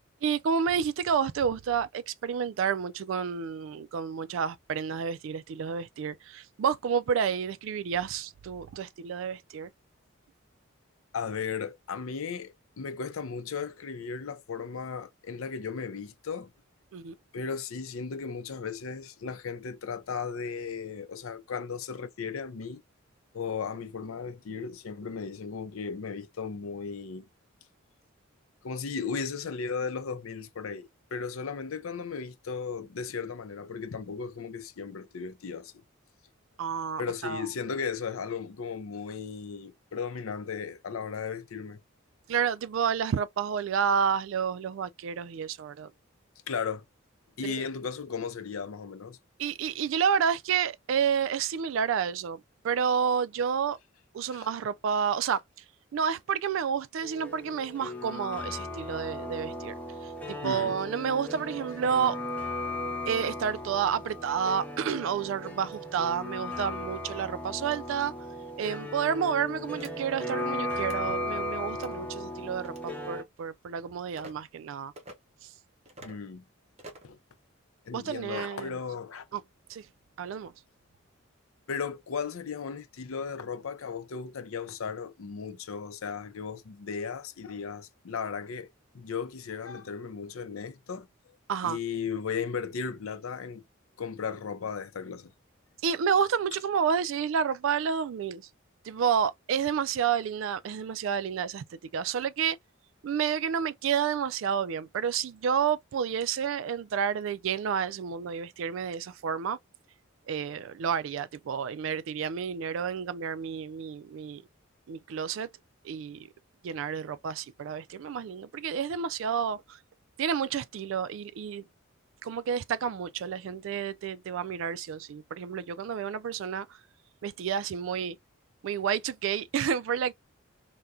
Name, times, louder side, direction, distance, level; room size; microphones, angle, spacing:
voice 1, 0.2-9.7 16.9-17.1 36.6-37.4 42.3-45.9 47.4-47.6 49.4-53.8 54.1-55.4 55.9-59.7 60.3-62.2 63.1-68.1 68.6-74.9 77.9-78.8 79.3-79.4 79.7-79.8 80.2-80.5 91.5-91.8 95.8-98.4 98.9-101.6 101.9-102.6 103.0-109.6 110.3-114.4 114.9-115.5 115.8-116.3 116.6-119.6 120.2-121.6 122.2-126.7 127.2-128.2 128.6-130.1, right 7 dB, 65° right, 0.3 m, -30 dB
voice 2, 11.1-16.5 17.3-22.8 23.3-27.3 28.6-35.7 37.0-41.8 46.5-46.8 47.4-49.2 54.3-54.5 60.4-60.8 74.8-74.9 76.0-76.4 77.0-77.2 77.9-79.3 81.7-91.1 91.6-93.6 94.0-95.3, left 5 dB, 90° left, 0.5 m, -36 dB
sound 1, 57.0-73.2, left 1 dB, 5° left, 0.6 m, -36 dB
sound 2, 69.8-69.9 70.7-71.0 71.7-72.0 72.6-72.9 74.1-74.3 75.0-75.2 75.9-76.2 76.8-77.1, right 1 dB, 30° right, 0.7 m, -47 dB
3.5 x 2.2 x 2.6 m
head